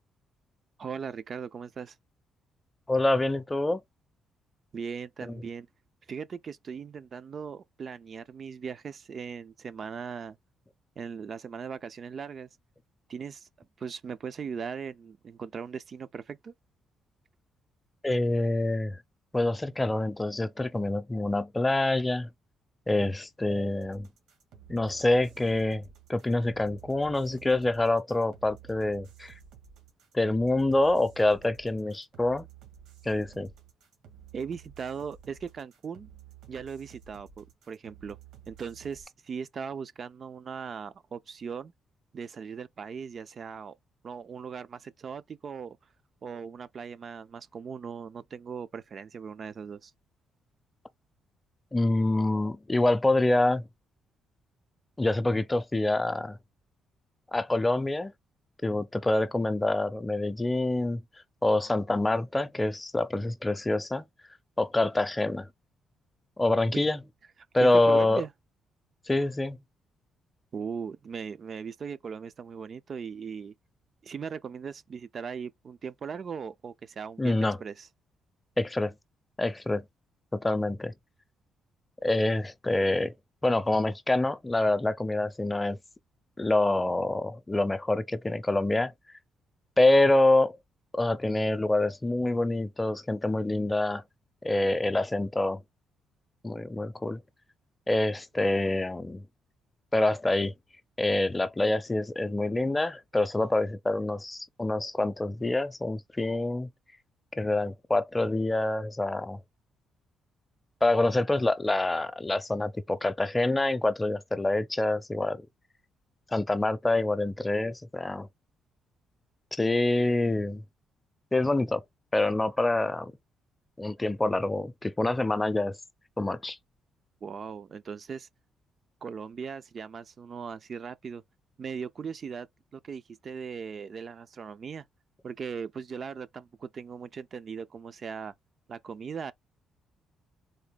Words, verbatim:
Hola Ricardo, ¿cómo estás? Hola, bien, ¿y tú? Bien, Mm, también. Fíjate que estoy intentando planear mis viajes en semana, en la semana de vacaciones largas. ¿Tienes, pues, me puedes ayudar en encontrar un destino perfecto? Eh, pues va a hacer calor, entonces yo te recomiendo como una playa. Este, no sé qué, qué opinas de Cancún, no sé si quieres viajar a otra parte de, del mundo o quedarte aquí en México. ¿Qué dices? He visitado, es que Cancún ya lo he visitado, por, por ejemplo. Entonces, sí estaba buscando una opción de salir del país, ya sea o- no, un lugar más exótico o, o una playa más, más común. No, no tengo preferencia por una de esas dos. Mm, igual podría, yo hace poquito fui a, a Colombia, digo, te puedo recomendar Medellín o Santa Marta, que es, la playa es preciosa, o Cartagena. O ¿Fui- Barranquilla. ¿Fuiste a Pero Colombia? sí, sí, sí. Uh, me, me he visto que Colombia está muy bonito y, y ¿sí me recomiendas visitar ahí un tiempo largo o, o que sea un viaje No, express? Express, Express, totalmente. Este, bueno, como mexicano, la verdad la comida sí no es lo, lo mejor que tiene Colombia, pero o sea, tiene lugares muy bonitos, gente muy linda, eh, el acento muy, muy cool. Este, um, pero hasta ahí. Eh, la playa sí es, es muy linda, pero solo para visitar unos, unos cuantos días, un fin, que serán cuatro días, a- para conocer pues la, la, la zona tipo Cartagena, en cuatro días te la echas, igual Santa Marta, igual en tres, o sea, sí, sí es bonito, pero no para un tiempo largo, tipo una semana ya es too much. Wow, entonces Colombia sería más uno así rápido. Me dio curiosidad lo que dijiste de, de la gastronomía, porque pues yo la verdad tampoco tengo mucho entendido cómo sea la comida.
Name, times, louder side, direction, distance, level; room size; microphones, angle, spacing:
voice 1, 0.8-2.0 4.7-5.7 6.1-10.4 11.0-12.5 13.1-16.5 34.3-36.1 36.5-38.2 38.5-41.7 42.1-43.8 44.0-45.8 46.2-49.9 66.7-66.9 67.6-68.3 70.5-73.5 74.0-77.3 77.6-77.9 127.2-128.3 129.0-131.2 131.6-132.5 132.7-134.9 135.2-138.3 138.7-139.3, right 6 dB, 50° right, 0.4 m, -39 dB
voice 2, 2.9-3.8 5.2-5.3 18.0-19.0 19.3-22.3 22.9-24.1 24.7-25.8 26.1-29.3 30.1-32.5 33.0-33.5 51.7-53.7 55.0-56.4 57.3-58.1 58.6-61.0 61.4-64.0 64.6-65.5 66.4-67.0 67.5-68.2 69.1-69.6 77.2-77.6 78.6-78.9 79.4-79.8 80.3-80.9 82.0-83.1 83.4-85.8 86.4-88.9 89.8-90.6 90.9-94.0 94.4-95.6 96.4-97.2 97.9-99.2 99.9-100.5 101.0-106.7 107.4-109.4 110.8-115.4 116.3-118.3 119.5-120.6 121.3-121.8 122.1-123.1 123.8-125.8 126.2-126.6, left 2 dB, 15° left, 0.5 m, -26 dB
sound 1, 23.8-39.0, right 9 dB, 85° right, 1.4 m, -52 dB
3.8 x 2.1 x 3.5 m
cardioid pair, 90°, 0 cm